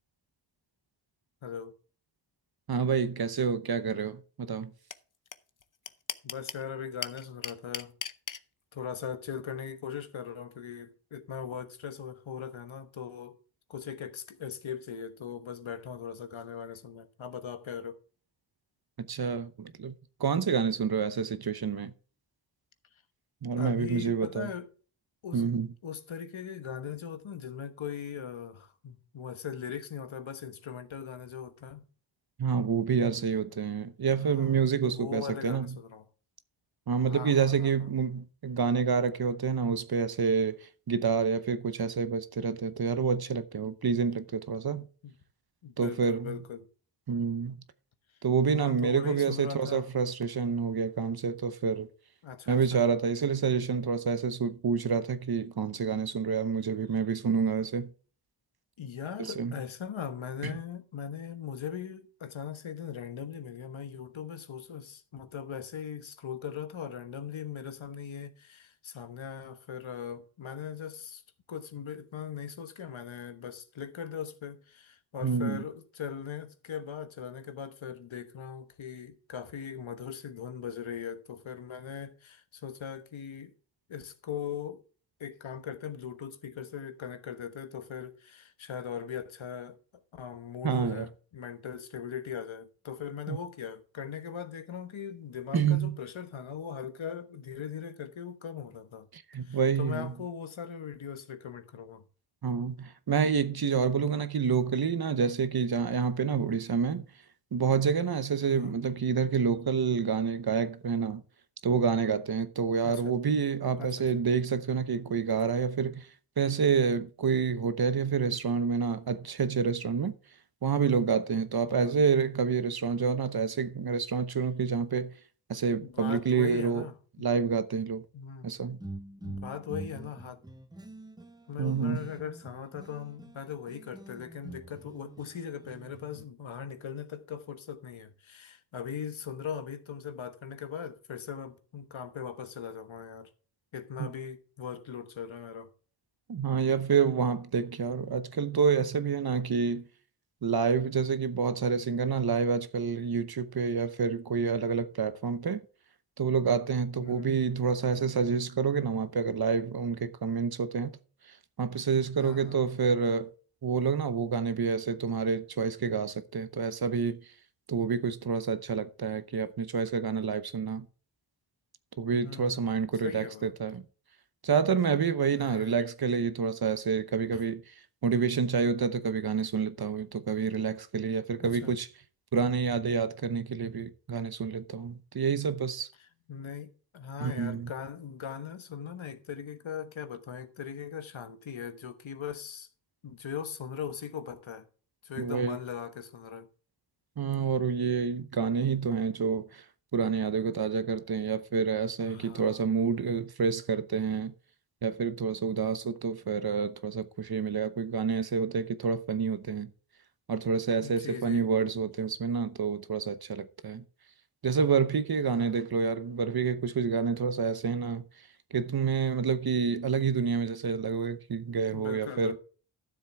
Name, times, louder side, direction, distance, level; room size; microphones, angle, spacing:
voice 1, 1.4-1.7 6.2-7.9 8.7-13.4 13.7-18.0 23.6-24.7 25.2-25.4 25.8-31.9 34.3-34.6 34.8-36.0 37.0-37.7 45.0-45.1 45.6-46.7 48.5-49.9 52.2-52.9 58.8-71.2 71.5-83.5 83.9-84.8 85.2-89.8 90.1-99.1 99.4-102.0 108.5-108.8 112.8-113.1 113.8-114.1 121.7-121.9 125.8-127.3 128.1-128.5 129.2-130.4 131.5-143.3 143.7-145.7 157.0-157.5 162.2-162.6 172.1-172.7 173.0-173.5 175.4-175.7 177.3-177.4 181.4-181.7 186.3-192.7 193.0-194.7 195.0-196.5 202.0-202.6 210.8-211.5 215.3-215.6 221.7-222.4, left 8 dB, 70° left, 1.3 m, -40 dB
voice 2, 2.7-4.7 19.0-21.9 23.4-24.5 25.3-25.7 32.4-35.8 36.9-44.9 45.8-46.4 47.1-47.6 48.2-51.9 52.5-57.9 59.2-59.6 60.4-60.6 75.2-75.6 90.6-91.0 93.3-93.4 95.5-96.0 99.1-100.1 102.4-107.1 107.5-111.2 111.6-116.1 116.4-120.1 120.6-125.1 125.5-126.8 127.2-128.1 128.4-128.8 131.6-132.1 144.0-144.1 146.3-149.8 150.4-155.6 156.2-160.9 161.3-163.3 163.6-167.2 167.7-170.9 172.0-173.8 174.4-177.6 178.0-181.9 182.3-185.9 187.2-187.7 195.2-195.6 197.2-199.6 199.9-204.3 204.8-209.7 210.3-213.8 214.4-218.0 218.5-222.4, right 6 dB, 50° right, 0.9 m, -28 dB
sound 1, 4.9-5.0 5.3-5.4 5.6-6.6 7.0-8.4, left 7 dB, 40° left, 0.7 m, -35 dB
Boogie Guitar loop, 128.6-133.4 133.7-136.2, right 2 dB, 10° right, 0.8 m, -45 dB
13.0 x 7.3 x 3.5 m
wide cardioid pair, 115°, 48 cm